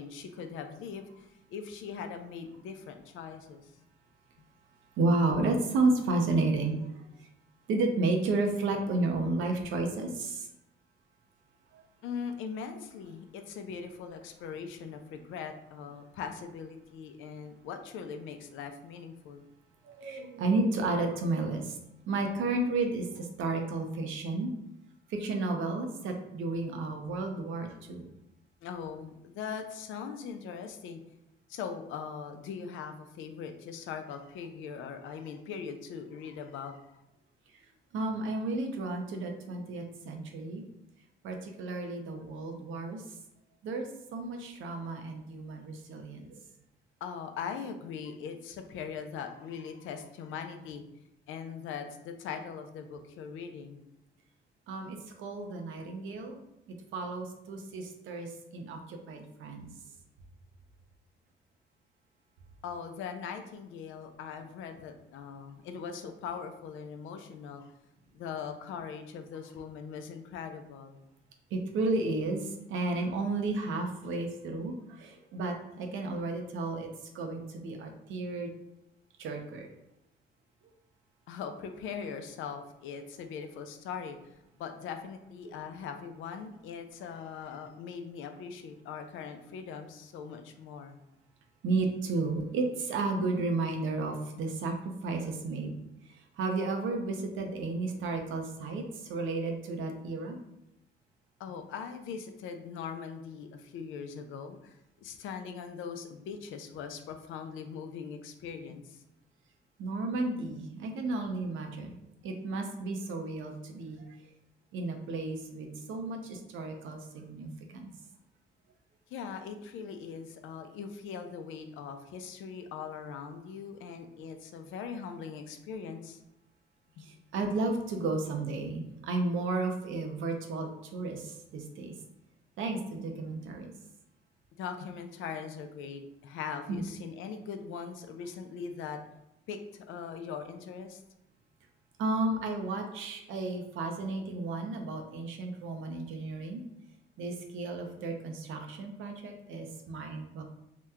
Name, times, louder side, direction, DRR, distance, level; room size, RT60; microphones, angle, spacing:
voice 1, 0.0-3.7 12.0-19.5 28.6-31.0 31.5-37.0 47.0-50.8 51.3-53.9 62.6-67.7 68.1-71.0 81.3-91.0 101.4-109.0 119.1-126.2 127.0-127.1 134.6-139.0 139.5-141.0, left 6 dB, 85° left, 6 dB, 0.4 m, -41 dB
voice 2, 5.0-7.3 7.7-10.5 11.7-11.8 19.8-21.8 22.1-24.5 25.1-28.0 37.9-40.6 41.2-43.0 43.6-46.4 54.7-56.4 56.7-59.7 71.5-76.9 77.1-78.5 79.2-79.7 85.5-85.6 91.6-94.7 95.0-95.7 96.4-98.8 99.1-100.4 109.8-112.0 112.2-114.1 114.7-117.9 127.0-131.9 132.6-133.7 136.7-136.8 142.0-146.6 147.2-150.4, right 3 dB, 80° right, 3 dB, 0.6 m, -32 dB
2.8 x 2.2 x 3.5 m, 0.86 s
cardioid pair, 90°, 20 cm